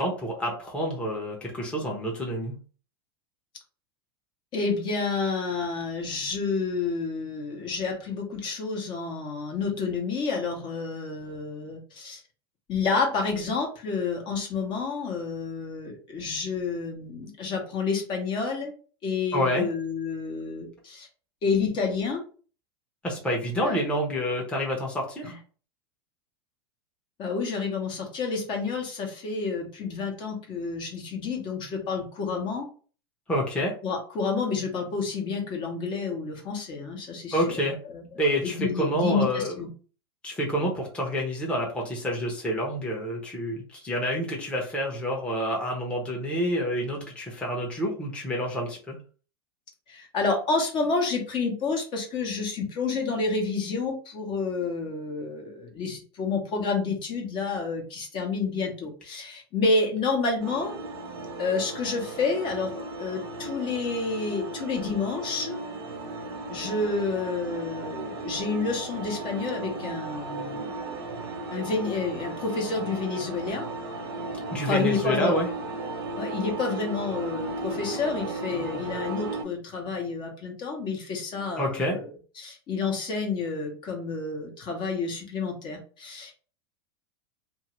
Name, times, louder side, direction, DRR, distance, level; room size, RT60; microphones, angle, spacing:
voice 1, 0.0-2.5 19.3-19.7 23.0-25.3 33.3-33.7 37.3-37.8 38.2-39.6 40.2-49.0 74.5-75.5 81.6-82.0, equal, 10° left, -2 dB, 0.8 m, -28 dB
voice 2, 4.5-12.2 12.7-18.7 19.0-21.1 21.4-22.2 23.6-23.8 25.2-25.3 27.2-32.7 33.8-39.7 49.9-60.7 61.4-62.7 63.0-65.6 66.5-70.8 71.5-73.7 74.6-75.3 76.1-82.1 82.4-86.3, left 4 dB, 40° left, 1 dB, 0.9 m, -29 dB
sound 1, 60.4-79.4, right 2 dB, 85° right, 0.9 m, -35 dB
2.6 x 2.5 x 3.0 m, 0.39 s
supercardioid pair, 125°, 13 cm